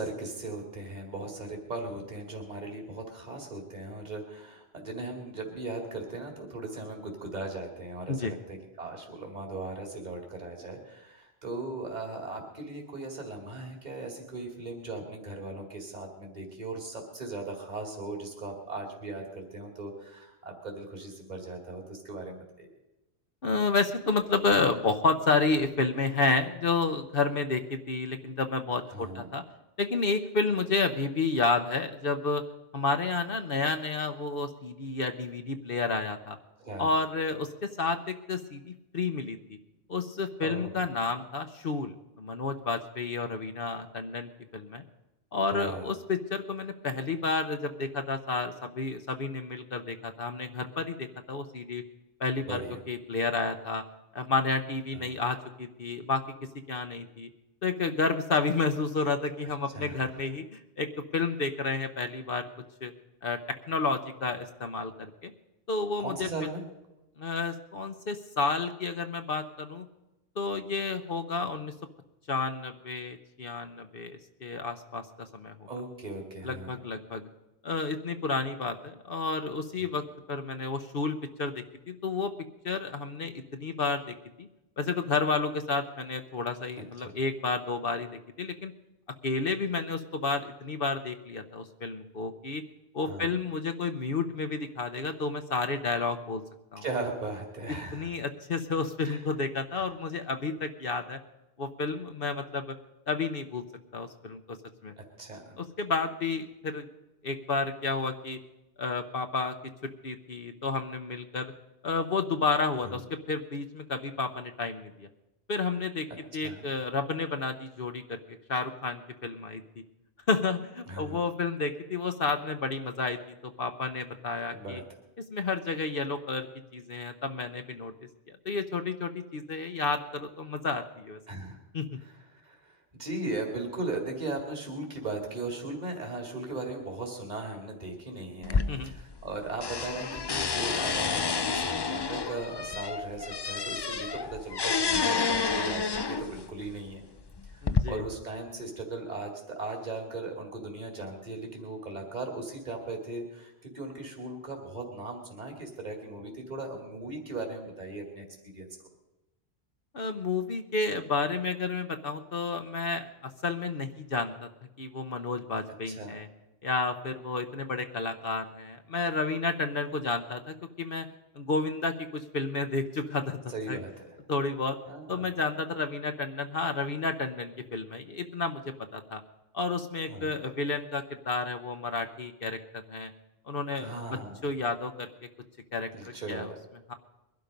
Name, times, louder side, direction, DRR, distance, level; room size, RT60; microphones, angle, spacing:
voice 1, 0.0-22.7 28.9-29.3 36.6-36.9 40.4-40.8 45.5-45.9 52.5-52.8 54.9-55.1 59.7-60.2 66.0-66.7 75.7-76.8 79.8-79.9 86.8-87.2 93.0-93.3 96.8-98.1 99.0-99.2 99.7-99.8 105.0-105.6 112.8-113.0 116.4-116.6 120.9-121.2 124.5-124.8 131.3-131.6 132.0-147.0 147.5-158.2 158.5-158.7 165.9-166.2 173.5-174.0 174.9-175.3 180.1-180.3 183.8-184.4 185.9-186.6, right 2 dB, 40° right, 2 dB, 2.6 m, -38 dB
voice 2, 23.4-29.4 29.8-32.4 32.7-36.4 36.8-39.6 39.9-44.8 45.3-51.8 52.2-53.8 54.1-56.2 56.7-57.3 57.6-62.5 62.8-62.9 63.2-65.3 65.7-66.5 67.2-69.9 70.4-71.7 72.3-75.7 76.4-77.3 77.6-82.3 82.6-84.5 84.8-88.7 89.2-92.6 92.9-96.4 96.7-96.8 97.9-101.2 101.6-102.7 103.1-103.6 103.9-104.4 104.8-104.9 105.6-106.9 107.2-108.4 108.8-109.6 109.8-111.5 111.8-115.1 115.5-116.1 116.3-118.2 118.5-119.6 120.3-124.8 125.2-126.5 126.7-127.9 128.3-131.2 131.7-132.0 138.7-138.9 147.6-148.1 159.9-164.5 164.8-166.3 166.6-171.1 171.3-173.8 174.3-174.8 175.1-179.2 179.5-183.1 183.5-185.1 185.7-186.5 186.9-187.0, left 4 dB, 60° left, 7 dB, 1.1 m, -31 dB
sound 1, 138.4-139.3 139.6-146.4 147.2-147.8, left 5 dB, 40° left, 0.4 m, -29 dB
22.0 x 12.0 x 5.3 m, 1.0 s
omnidirectional pair, 1.1 m